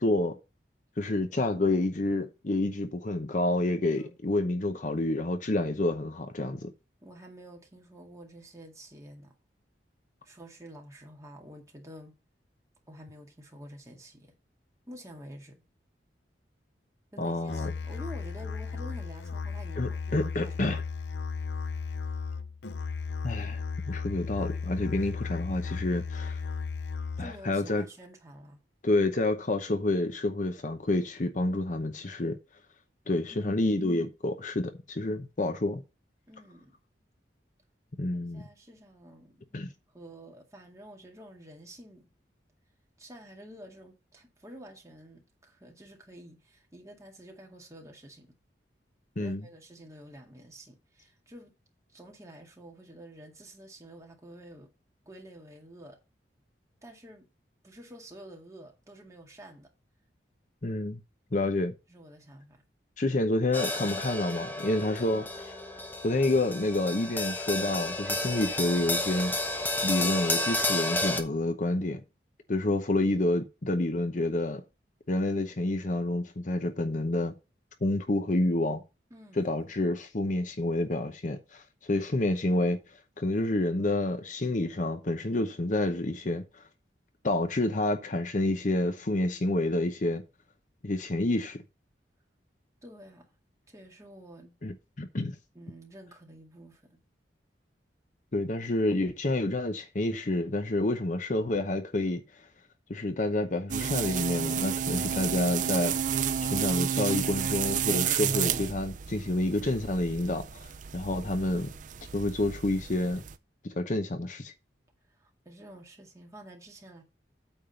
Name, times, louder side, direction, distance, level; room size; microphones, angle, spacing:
voice 1, 0.0-0.4 1.0-6.7 17.2-17.7 19.8-20.8 23.2-26.4 27.2-27.8 28.8-32.4 33.1-35.8 38.0-38.5 39.5-39.7 49.2-49.4 60.6-61.0 61.3-61.7 63.0-65.3 66.0-69.3 69.8-72.0 72.5-74.6 75.1-77.3 77.8-78.8 79.4-81.6 81.9-82.8 83.2-86.6 87.2-90.2 90.8-91.6 94.6-95.4 98.3-102.2 102.9-111.7 112.1-113.2 113.6-114.5, left 2 dB, 45° left, 0.8 m, -29 dB
voice 2, 7.0-9.3 10.2-12.1 12.9-14.3 14.9-15.6 17.1-20.7 27.2-28.6 33.2-33.8 36.3-36.8 38.1-39.4 39.9-42.1 43.0-48.3 49.2-51.5 51.9-54.7 55.1-56.0 56.8-57.3 57.6-59.7 61.9-62.6 79.1-79.5 92.8-93.3 93.7-94.6 95.5-97.0 115.2-117.0, right 1 dB, 20° right, 2.1 m, -49 dB
Musical instrument, 17.5-27.4, left 5 dB, 80° left, 0.6 m, -35 dB
sound 1, 63.5-71.2, left 2 dB, 10° left, 0.8 m, -31 dB
sound 2, 103.7-113.4, right 7 dB, 45° right, 0.5 m, -31 dB
8.7 x 3.7 x 6.8 m
head